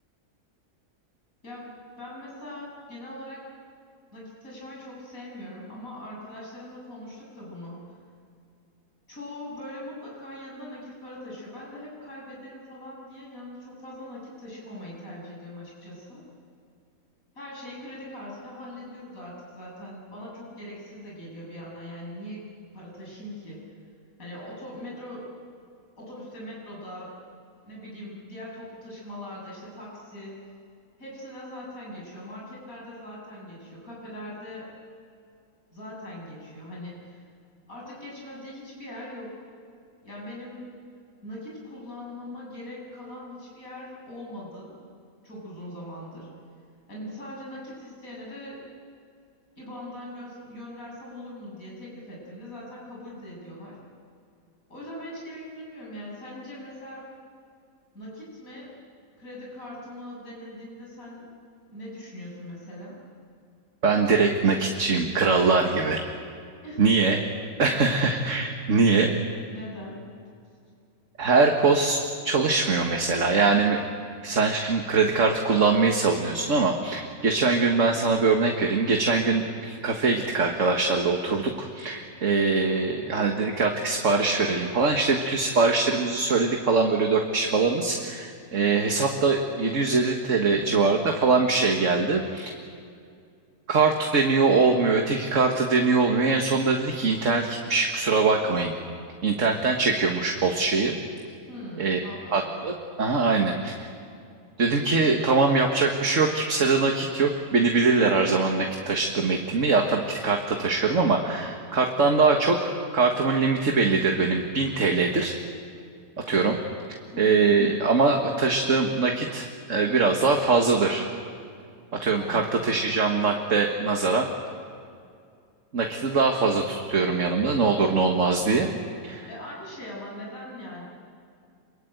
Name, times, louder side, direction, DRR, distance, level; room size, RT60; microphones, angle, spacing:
voice 1, 1.4-3.4 4.1-7.8 9.1-16.2 17.4-22.4 22.7-23.6 24.2-25.3 26.0-27.1 27.6-30.4 31.0-34.7 35.7-37.3 37.7-39.5 40.0-40.7 41.2-44.7 45.2-46.3 46.9-48.6 49.6-53.8 54.7-57.1 57.9-58.7 59.2-61.3 61.7-63.0 66.6-66.9 69.5-70.1 101.5-102.6 117.1-117.4 122.1-122.7 129.3-130.8, left 1 dB, 70° left, -4 dB, 8.6 m, -41 dB
voice 2, 63.8-66.0 66.8-67.2 67.6-69.1 71.2-72.0 72.2-73.8 74.2-92.5 93.7-98.7 99.2-101.0 101.8-102.1 102.3-103.9 104.6-115.4 116.3-116.6 116.9-121.1 122.0-124.3 125.7-128.7 129.0-129.3, right 4 dB, 60° right, 2 dB, 2.0 m, -22 dB
28.0 x 23.0 x 9.2 m, 2.4 s
omnidirectional pair, 1.5 m